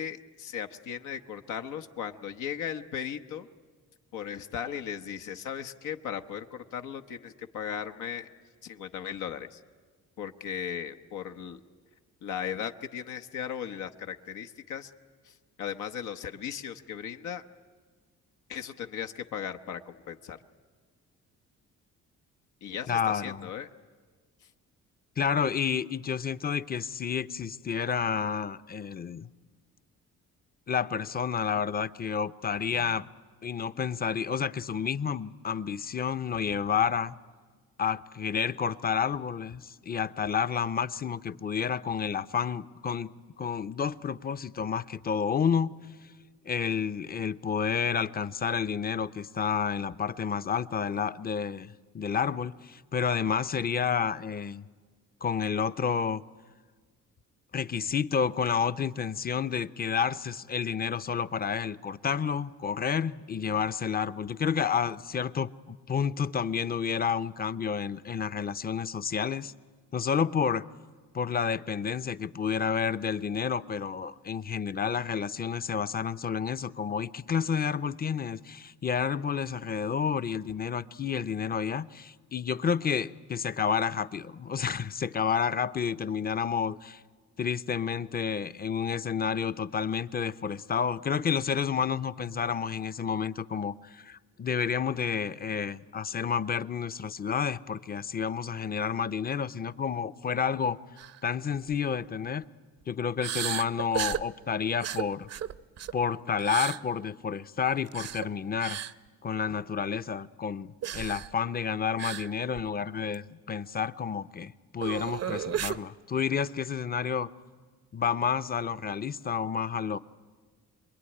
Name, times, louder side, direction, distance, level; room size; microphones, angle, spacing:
voice 1, 0.0-3.5 4.1-8.3 8.6-9.6 10.2-11.6 12.2-14.9 15.2-17.4 18.5-20.4 22.6-23.7, left 8 dB, 85° left, 1.1 m, -37 dB
voice 2, 22.9-23.5 25.2-29.3 30.7-33.1 33.4-37.2 37.8-45.7 46.4-54.6 55.2-56.2 57.5-69.5 69.9-70.6 71.1-87.0 87.4-100.8 101.2-102.4 102.9-105.3 105.9-108.8 109.2-117.3 117.9-120.0, left 7 dB, 30° left, 0.7 m, -30 dB
sound 1, 101.0-101.2 101.6-101.7 103.2-104.3 104.8-106.0 106.4-106.8 107.9-108.2 108.6-108.9 110.8-111.3 112.0-112.3 112.6-112.7 113.1-113.2 114.8-115.8, right 10 dB, 55° right, 0.8 m, -33 dB
26.0 x 21.5 x 9.9 m
cardioid pair, 90°, 30 cm